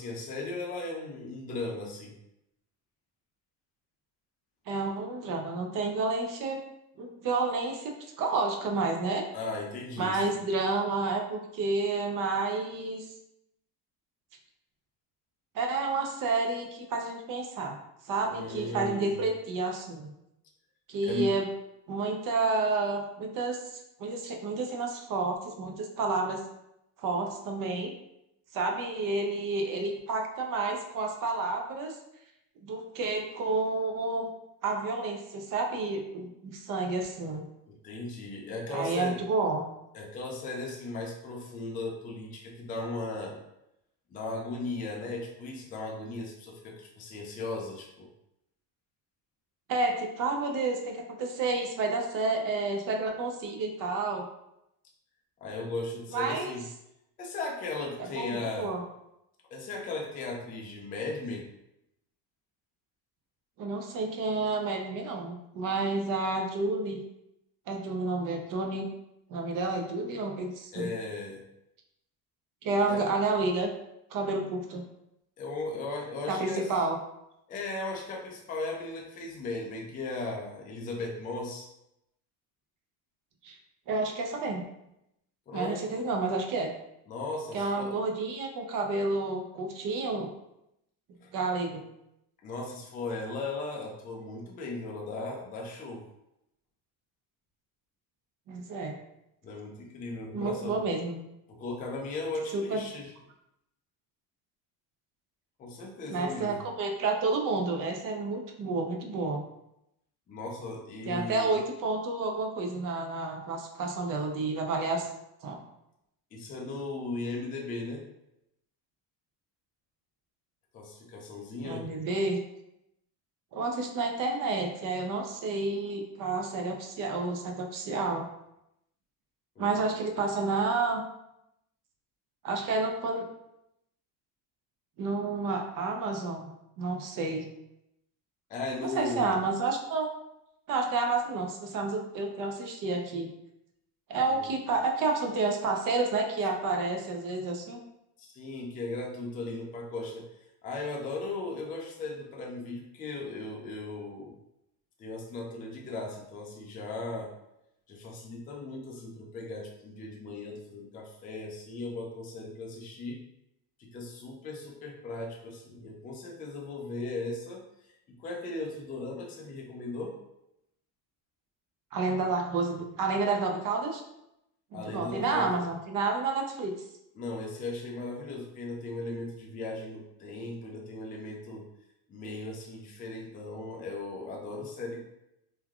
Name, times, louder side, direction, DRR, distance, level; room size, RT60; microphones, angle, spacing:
voice 1, 0.0-2.1 9.3-10.4 18.3-19.2 21.0-21.3 37.7-39.2 39.9-43.4 44.1-48.1 55.4-56.7 57.2-58.7 59.5-61.5 70.7-71.4 72.7-73.0 75.4-76.7 77.5-81.7 85.5-85.8 87.1-87.9 91.2-91.3 92.4-96.1 99.4-100.8 101.5-103.1 105.6-106.6 110.3-111.5 116.3-118.0 120.7-121.8 129.6-129.8 138.5-139.3 144.3-144.6 148.2-154.3 155.0-157.3 157.9-163.2 163.8-167.6 168.2-170.2 174.7-175.7 177.2-181.7 182.1-185.1, left 2 dB, 20° left, 0 dB, 0.3 m, -37 dB
voice 2, 4.7-6.6 7.0-9.2 10.0-13.1 15.5-17.8 18.0-20.1 20.9-21.5 21.9-26.4 27.0-27.9 28.5-32.0 32.6-34.3 34.6-37.4 38.7-39.6 49.7-54.3 56.1-56.5 58.2-58.8 63.6-67.0 67.7-68.9 69.3-70.9 72.6-73.7 74.1-74.8 76.3-77.0 83.4-83.6 83.9-84.6 85.5-86.7 87.5-90.3 91.3-91.8 98.5-99.0 100.3-101.2 102.5-102.8 106.1-109.4 111.1-115.1 115.4-115.6 121.6-122.4 123.5-128.3 129.6-131.0 132.4-133.2 135.0-136.5 136.8-137.5 138.8-140.1 140.7-143.3 144.1-147.8 171.9-174.0 174.7-176.7, right 3 dB, 45° right, 2 dB, 0.5 m, -30 dB
3.2 x 2.4 x 2.3 m, 0.83 s
supercardioid pair, 110°, 48 cm